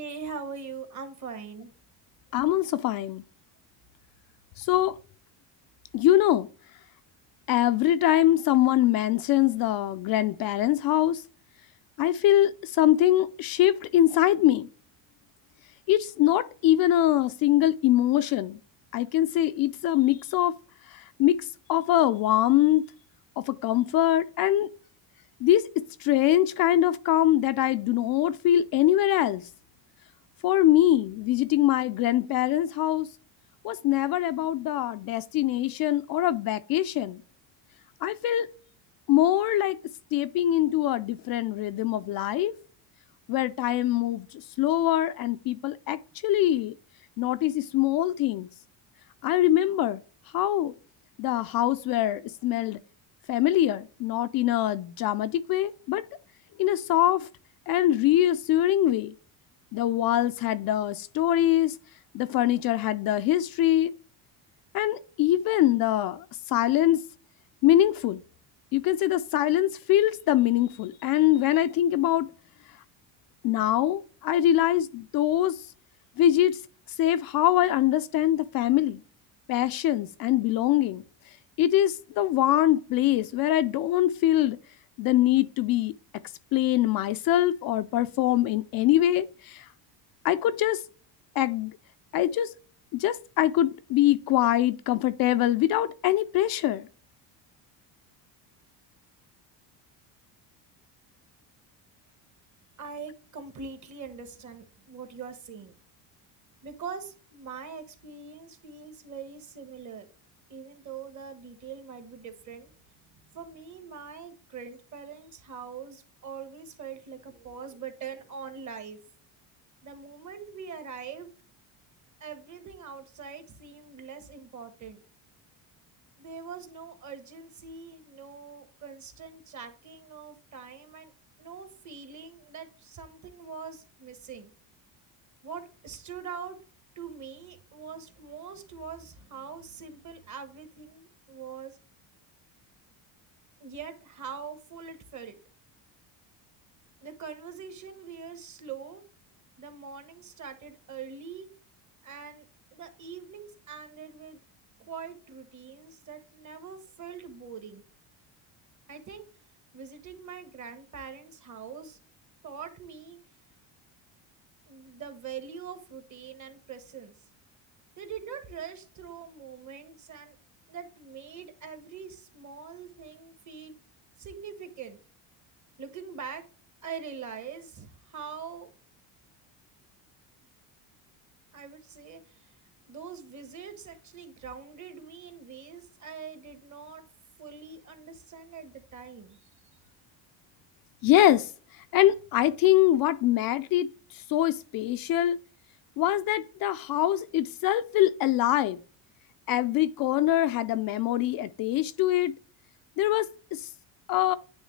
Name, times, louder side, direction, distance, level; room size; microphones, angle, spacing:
voice 1, 0.0-1.7 102.8-105.7 106.6-110.1 110.5-112.7 113.1-119.0 119.8-121.3 122.2-125.0 126.2-131.1 131.4-134.5 135.4-136.6 137.0-141.8 143.6-145.4 147.0-149.0 149.6-151.5 152.0-152.4 152.7-154.4 154.8-157.8 158.9-159.3 159.7-162.0 162.4-163.2 164.7-167.1 168.0-170.4 170.7-173.7 174.2-175.0 175.8-176.4 176.8-178.7 181.5-182.5 182.9-187.0 187.4-189.4, right 6 dB, 40° right, 1.4 m, -42 dB
voice 2, 2.3-3.2 4.6-5.0 5.9-6.5 7.5-11.2 12.0-14.7 15.9-18.6 18.9-20.5 20.9-22.9 23.4-24.7 25.4-29.4 30.4-33.1 33.6-37.2 38.0-38.5 39.1-39.8 40.1-42.5 43.3-46.7 47.2-48.5 49.2-50.0 50.3-50.7 51.2-52.8 53.3-56.0 56.6-57.3 57.7-59.1 59.7-61.8 62.1-63.9 64.7-67.0 67.6-68.2 68.7-72.3 73.4-75.7 76.2-76.6 77.0-79.0 79.5-81.0 81.6-84.6 85.0-85.9 86.5-89.7 90.2-90.8 91.4-91.8 92.1-92.5 92.9-96.9 191.0-191.5 191.9-193.9 194.3-195.4 196.0-198.8 199.5-202.3 203.0-203.7 204.1-204.4, left 13 dB, 50° left, 0.5 m, -23 dB
9.5 x 3.2 x 3.1 m
cardioid pair, 120°, 45 cm